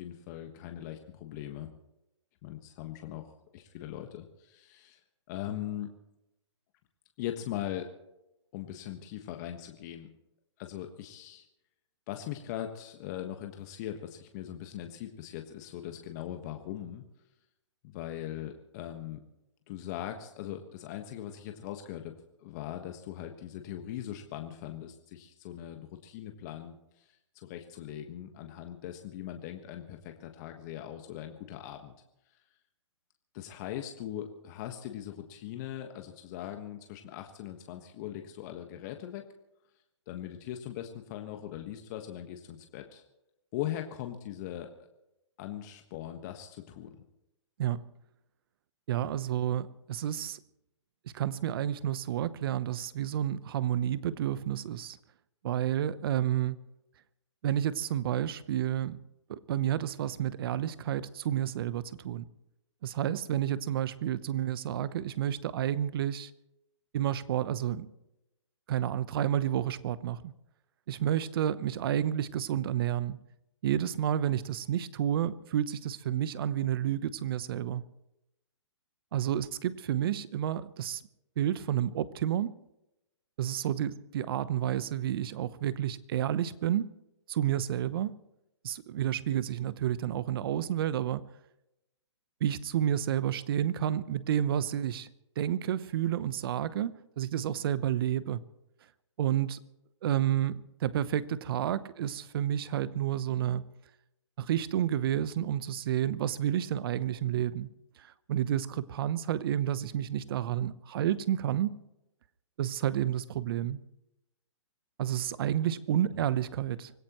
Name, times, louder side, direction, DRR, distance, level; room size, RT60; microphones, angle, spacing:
voice 1, 0.0-1.7 2.4-5.0 5.3-5.9 7.2-7.9 8.5-10.1 10.6-11.5 12.1-17.0 17.8-19.2 19.7-22.1 22.4-31.9 33.3-39.2 40.1-43.0 43.5-44.7 45.4-46.9, left 11 dB, 35° left, 5 dB, 1.4 m, -40 dB
voice 2, 48.9-50.4 51.1-55.0 55.4-56.6 57.4-59.0 59.3-62.2 62.8-66.3 66.9-67.9 68.7-70.3 70.9-73.2 73.6-77.8 79.1-81.0 81.4-82.5 83.4-86.9 87.3-88.2 88.6-91.3 92.4-95.1 95.4-98.4 99.2-99.6 100.0-103.6 104.4-107.7 108.0-111.8 112.6-113.8 115.0-116.9, right 11 dB, 50° right, 17 dB, 0.9 m, -30 dB
25.0 x 16.0 x 3.1 m, 0.88 s
hypercardioid pair, 145°, 16 cm